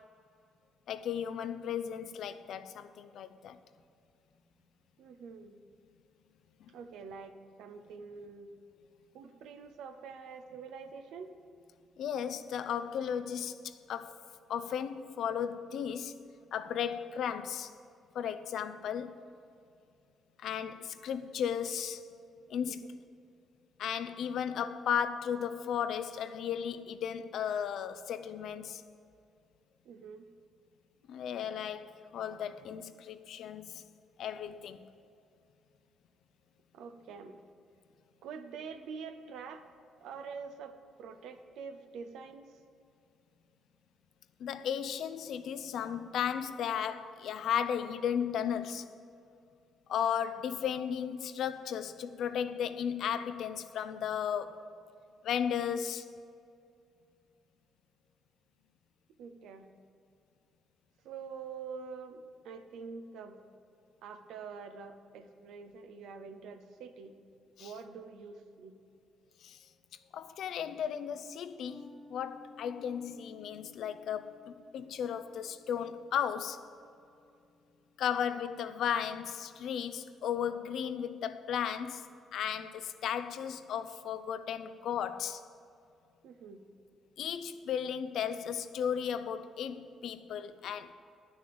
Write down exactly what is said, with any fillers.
like a human presence, like that, something like that. Mm-hmm. Okay, like something footprints of a civilization. Yes, the archaeologists of, often follow these uh, breadcrumbs, for example, and scriptures, ins- and even a path through the forest are really hidden uh, settlements, Mm-hmm. uh, like all that inscriptions, everything. Okay. Could there be a trap or else a protective designs? The ancient cities sometimes they have had a hidden tunnels or defending structures to protect the inhabitants from the vendors. Okay. So I think uh, after uh, exploration, you have entered city. What do you see? After entering a city, what I can see means like a p- picture of the stone house covered with the vines, streets overgreen with the plants, and the statues of forgotten gods. Mm-hmm. Each building tells a story about its people and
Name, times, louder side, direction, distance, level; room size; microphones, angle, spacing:
voice 1, 0.9-3.6 12.0-14.2 14.5-16.2 16.5-17.7 18.1-19.2 20.4-22.0 22.5-22.8 23.8-28.8 31.1-33.8 34.2-34.9 44.4-48.9 49.9-54.6 55.2-56.1 67.6-67.7 69.4-69.6 70.1-76.6 78.0-82.1 82.3-85.4 87.2-90.9, left 8 dB, 75° left, 0.5 m, -35 dB
voice 2, 5.0-5.6 6.7-8.5 9.1-11.3 18.7-18.9 22.7-22.9 29.8-30.3 36.7-37.4 38.2-39.7 40.0-42.6 59.2-59.7 61.0-63.4 64.0-67.2 67.6-68.8 86.2-86.6, right 5 dB, 85° right, 0.8 m, -46 dB
sound 1, 71.7-78.4, left 3 dB, 50° right, 2.7 m, -57 dB
10.5 x 6.3 x 7.8 m
cardioid pair, 90°, 0 cm